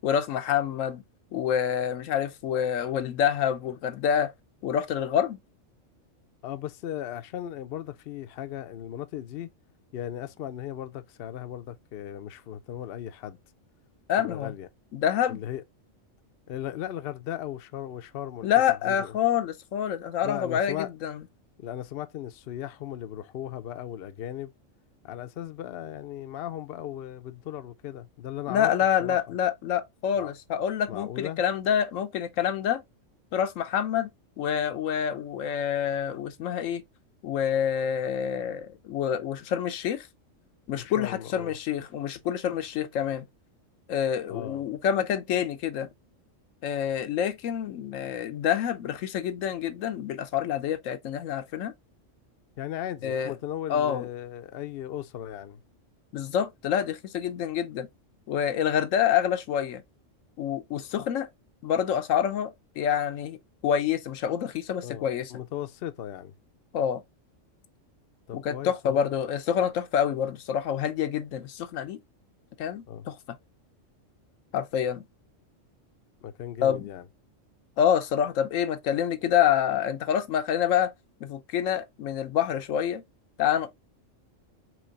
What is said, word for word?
وراس محمد ومش عارف و- والدهب والغردقه، ورحت للغرب. اه بس عشان برضك في حاجة المناطق دي، يعني اسمع ان هي برضك سعرها برضك آه، مش في متناول اي حد، بتبقى انا غالية. دهب. اللي هي لا لا، الغردقة وشرم وشرم والحتت دي لا بقى. خالص خالص، اسعارها لا انا طبيعيه سمعت جدا. لا انا سمعت ان السياح هم اللي بيروحوها بقى والاجانب، على اساس بقى يعني معاهم بقى وبالدولار وكده، ده اللي انا لا اعرفه لا لا بصراحة. لا لا مع... خالص، هقول لك ممكن معقولة. الكلام ده، ممكن الكلام ده في راس محمد و... و... و... واسمها ايه، و... و... وشرم الشيخ. مش كل وشرم حتى شرم اه. الشيخ، ومش كل شرم الشيخ كمان. آه، اه و- وكم مكان تاني كده. آه، لكن آه، دهب رخيصة جدا جدا بالأسعار العادية بتاعتنا اللي احنا عارفينها. يعني عادي في اه متناول آه، آه، اي اسرة يعني. بالظبط، لا دي رخيصة جدا جدا. والغردقة أغلى شوية، و- والسخنة برضو أسعارها يعني كويسة، مش هقول رخيصة بس اه كويسة. متوسطة يعني. اه. طب وكانت كويس تحفة والله. برضو السخنة، تحفة قوي برضو الصراحة، وهادية جدا السخنة دي، كان اه تحفة حرفيا. مكان جامد طب يعني. اه الصراحة، طب ايه ما تكلمني كده. انت خلاص، ما خلينا بقى نفكنا من البحر شوية. تعال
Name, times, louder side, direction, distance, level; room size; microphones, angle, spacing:
voice 1, 0.0-1.0 1.3-4.3 4.6-5.4 14.1-14.5 14.9-15.4 18.4-21.1 28.5-32.8 33.3-34.1 34.4-36.8 37.2-40.1 40.7-43.2 43.9-45.9 46.6-51.7 53.0-53.3 53.7-54.0 56.1-57.9 58.3-59.8 60.4-61.3 61.6-65.3 66.7-67.0 68.3-72.0 72.6-73.2 74.5-75.0 76.6-76.9 77.8-80.9 81.2-83.0 83.4-83.7, left 9 dB, 80° left, 1.0 m, -27 dB
voice 2, 6.4-9.5 9.9-13.4 14.2-14.7 15.3-15.6 16.5-19.1 20.2-20.9 21.6-24.5 25.0-28.7 29.0-29.2 30.2-30.3 30.9-31.4 40.7-41.6 44.3-44.7 52.6-55.6 64.8-66.3 68.3-69.1 72.9-73.1 76.2-77.0, left 11 dB, 60° left, 0.7 m, -37 dB
4.5 x 3.1 x 3.8 m
omnidirectional pair, 1.3 m